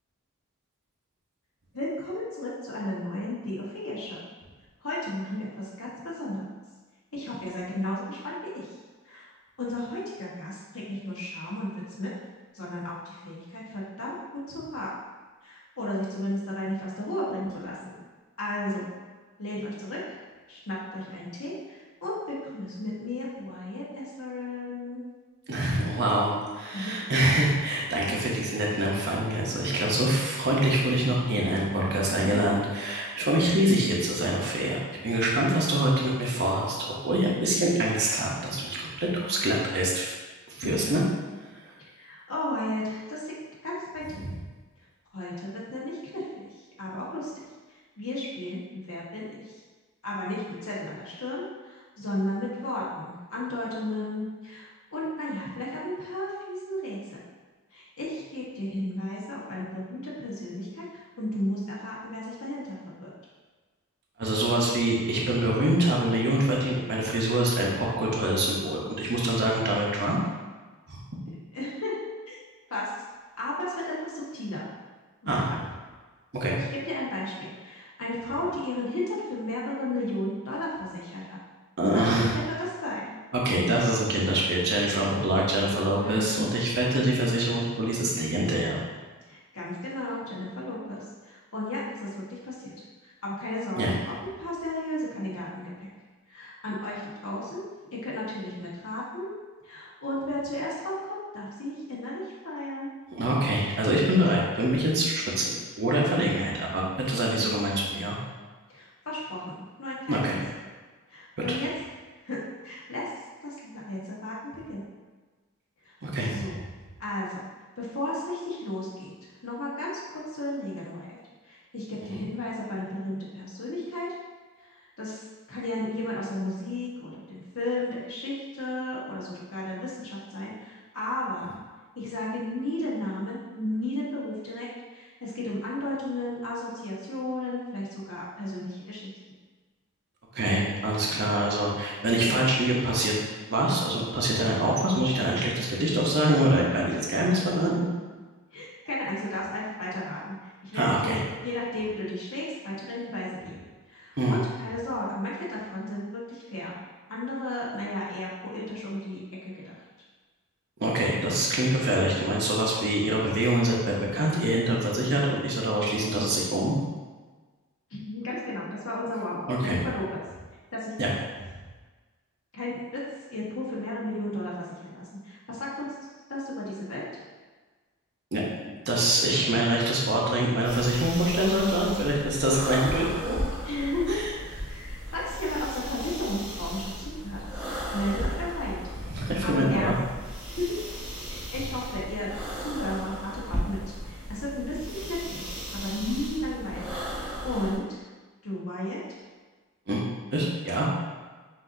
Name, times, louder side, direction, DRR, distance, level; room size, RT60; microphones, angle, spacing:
voice 1, 1.7-4.2 4.8-6.5 7.1-8.7 9.0-9.3 9.6-12.1 12.5-14.2 14.5-14.9 15.4-17.8 18.4-18.9 19.4-20.2 20.5-25.0 25.7-26.9 32.1-32.5 40.6-40.9 41.8-43.3 43.6-44.2 45.1-47.3 48.0-49.6 50.0-57.0 57.7-63.1 71.5-72.0 72.3-72.4 72.7-72.9 73.4-74.6 75.2-75.6 76.5-81.4 81.8-83.2 86.0-86.4 89.3-92.7 93.0-95.9 96.3-97.6 97.9-99.3 99.6-102.9 106.2-106.5 107.4-107.5 108.7-110.2 111.1-111.7 112.2-113.1 113.4-114.8 115.8-116.6 117.0-117.4 117.8-120.0 120.3-121.2 121.4-124.1 124.6-131.6 132.0-139.1 142.0-142.3 148.5-153.6 153.9-156.8 157.1-159.9 167.9-170.2 170.7-171.1 172.5-173.0 173.3-175.9 176.3-177.2 183.6-184.3 184.7-187.4 187.7-188.8 189.2-189.9 190.6-190.8 191.3-192.3 192.6-198.0 198.4-199.0, left 1 dB, 80° left, -6 dB, 1.2 m, -34 dB
voice 2, 25.5-40.1 40.5-41.0 41.6-41.7 44.2-44.3 64.2-70.2 70.9-71.0 75.3-75.5 76.3-76.6 81.8-82.4 83.3-88.8 93.8-93.9 103.1-108.2 110.1-110.4 111.5-111.6 116.0-116.4 140.3-143.1 143.5-147.9 150.7-151.2 154.2-154.4 160.8-166.7 169.5-169.8 171.0-171.1 178.3-178.4 178.9-183.4 184.1-184.3 189.1-189.9 199.9-200.0 200.3-200.9, right 1 dB, 50° right, -2 dB, 0.8 m, -25 dB
Breathing calm mouth exhale, 180.6-197.8, equal, 5° right, 0.7 m, -35 dB
5.7 x 2.7 x 2.6 m, 1.3 s
head